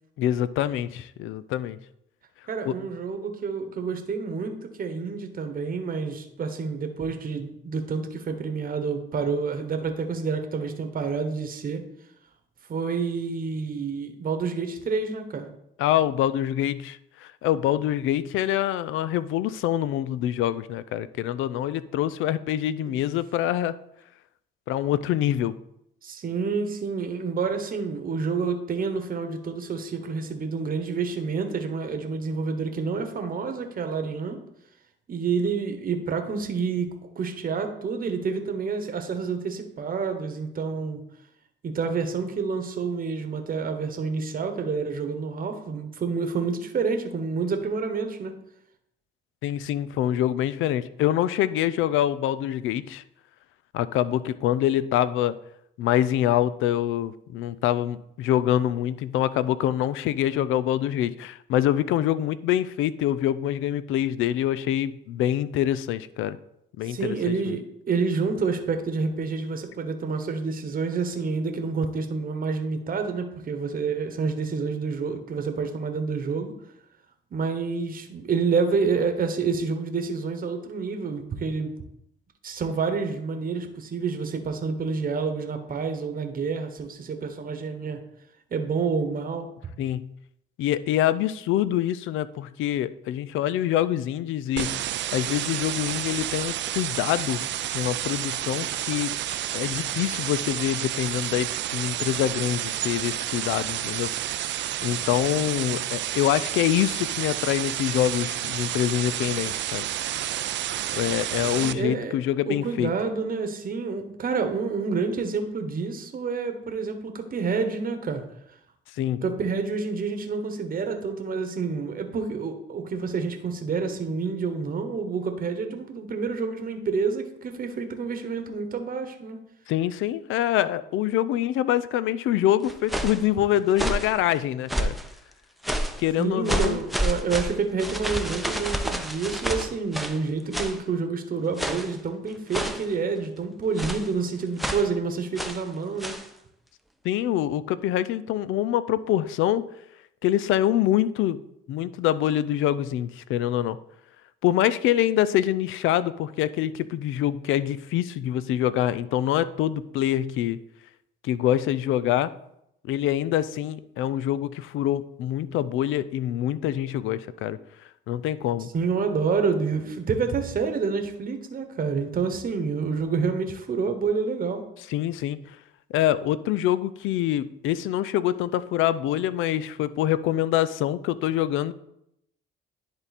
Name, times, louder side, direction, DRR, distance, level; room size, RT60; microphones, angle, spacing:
voice 1, 0.2-1.8 2.7-2.8 15.8-23.7 24.7-25.5 49.4-53.0 53.7-55.4 55.8-66.4 66.8-67.6 89.8-90.1 90.6-94.8 95.1-97.5 97.7-99.1 99.5-104.1 104.8-109.9 110.9-112.9 118.9-119.2 129.7-134.9 136.0-136.8 147.0-149.7 150.2-151.4 151.7-153.8 154.4-160.6 161.2-162.3 162.9-167.6 168.1-168.7 174.9-175.4 175.9-181.7, left 12 dB, 85° left, 15 dB, 0.4 m, -25 dB
voice 2, 2.5-11.8 12.7-15.5 22.9-23.0 26.0-34.4 35.1-41.0 41.6-48.4 66.8-76.5 77.3-81.7 82.4-88.0 88.5-89.5 89.7-89.8 111.4-112.1 112.5-118.2 119.2-129.4 136.2-146.2 168.7-174.6, right 5 dB, 45° right, 6 dB, 1.0 m, -28 dB
sound 1, 94.6-111.7, right 12 dB, 65° right, 0.4 m, -30 dB
sound 2, 132.6-133.2 133.7-134.1 134.7-135.1 135.6-136.0 136.5-140.2 140.5-140.8 141.6-142.0 142.5-142.9 143.8-144.1 144.6-144.9 145.4-145.6 146.0-146.3, right 1 dB, ahead, 0.6 m, -29 dB
10.5 x 3.7 x 4.2 m, 0.77 s
cardioid pair, 90°, 20 cm